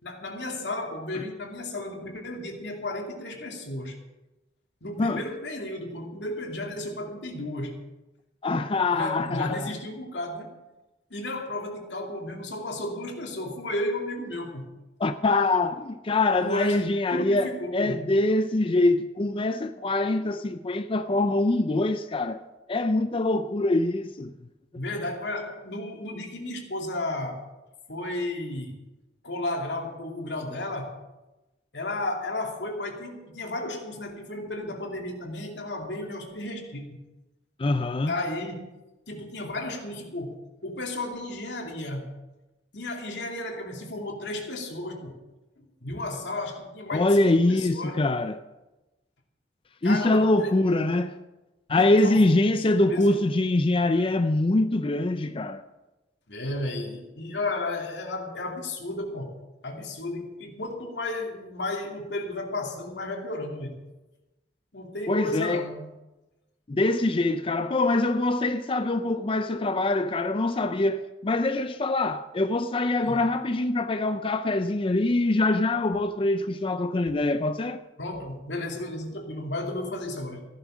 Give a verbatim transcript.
Na, na minha sala, pô, na minha sala, no primeiro dia, tinha quarenta e três pessoas. No primeiro ah. período, pô, no primeiro período já desceu para trinta e duas. já, já desistiu um bocado, né? E na prova de cálculo mesmo só passou duas pessoas. Foi eu e um amigo meu, pô. Cara, na engenharia é desse jeito. Começa quarenta, cinquenta, forma um, dois, cara. É muita loucura isso. Verdade. No, no dia que minha esposa foi colar grau, o grau dela, ela, ela foi, pô, tinha, tinha vários cursos, né? Que foi no período da pandemia também, estava bem, bem restrito. Uhum. Daí, tipo, tinha vários cursos, pô. O pessoal de engenharia, tinha engenharia eletrônica, se formou três pessoas, pô. De uma sala, acho que tinha mais Olha de cinco isso, pessoas. cara. Isso cara, é loucura, né? A exigência do curso de engenharia é muito grande, cara. É, velho. E é, é absurda, pô. Absurda. E quanto mais, mais o tempo vai passando, mais vai piorando, velho. Não tem Pois é. Não. Desse jeito, cara. Pô, mas eu gostei de saber um pouco mais do seu trabalho, cara. Eu não sabia. Mas deixa eu te falar. Eu vou sair agora rapidinho para pegar um cafezinho ali e já já eu volto pra gente continuar trocando ideia. Pode ser? Pronto. Beleza, beleza. Tranquilo. Vai, eu também vou fazer isso agora.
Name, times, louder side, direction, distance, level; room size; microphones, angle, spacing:
voice 1, 0.0-4.0 4.8-7.8 8.9-10.5 11.1-14.7 16.4-18.0 24.7-27.4 27.9-28.8 29.2-31.0 31.7-37.0 38.1-38.7 39.1-42.1 42.7-45.2 45.6-48.0 49.8-50.6 51.7-52.2 52.9-53.2 56.3-59.4 59.6-63.8 64.7-65.9 73.0-73.2 78.0-80.5, left 2 dB, 90° left, 2.6 m, -33 dB
voice 2, 8.4-9.7 15.0-22.4 22.7-24.3 37.6-38.1 46.9-48.4 49.8-51.2 51.7-55.6 65.1-65.7 66.7-77.8, left 2 dB, 30° left, 0.5 m, -24 dB
15.0 x 11.0 x 6.2 m
head